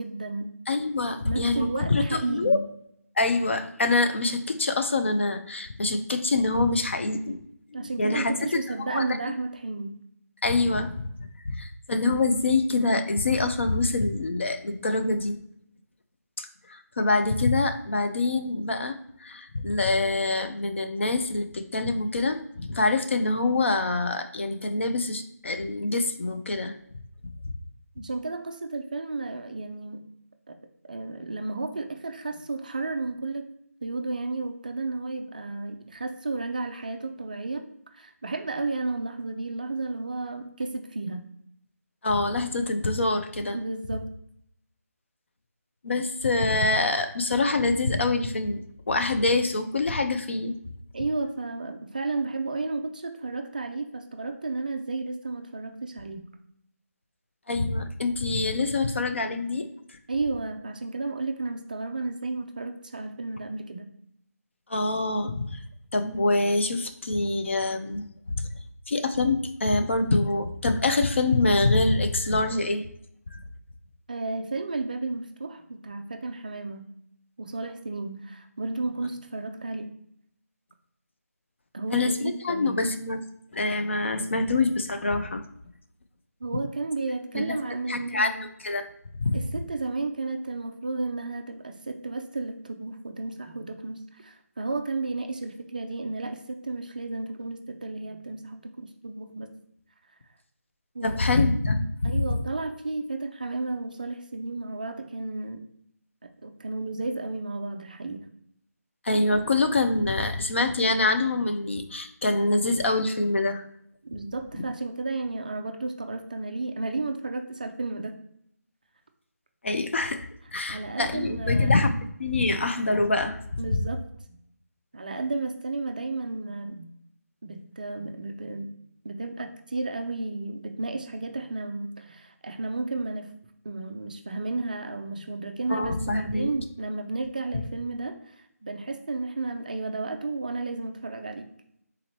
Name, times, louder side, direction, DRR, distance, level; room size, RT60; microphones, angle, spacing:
voice 1, 0.0-0.5 1.2-2.6 7.7-9.9 28.0-30.0 30.5-30.6 30.9-33.4 33.8-37.7 37.9-41.2 43.5-44.1 50.9-56.2 60.1-63.9 74.1-76.9 77.4-79.9 81.7-82.8 86.4-88.5 89.3-99.5 100.9-101.2 102.0-105.6 106.2-108.2 114.1-118.2 120.7-121.7 123.6-124.4 124.9-126.9 127.4-128.7 129.0-133.3 133.6-138.3 138.6-141.5, right 3 dB, 30° right, 5 dB, 0.3 m, -32 dB
voice 2, 0.7-2.6 3.2-7.4 7.7-8.3 8.9-9.0 10.4-11.0 11.5-15.4 16.4-26.7 42.0-43.6 45.8-48.6 48.9-50.6 57.5-59.7 64.7-65.6 65.9-68.0 68.9-72.8 73.3-73.4 81.9-83.2 83.5-85.4 87.3-87.5 87.9-88.3 88.6-88.8 89.2-89.4 101.0-102.1 109.0-113.6 119.6-123.6 135.7-136.5, left 2 dB, 45° left, 7 dB, 0.4 m, -25 dB
3.8 x 2.9 x 2.9 m, 0.72 s
figure-of-eight pair, 170°, 9 cm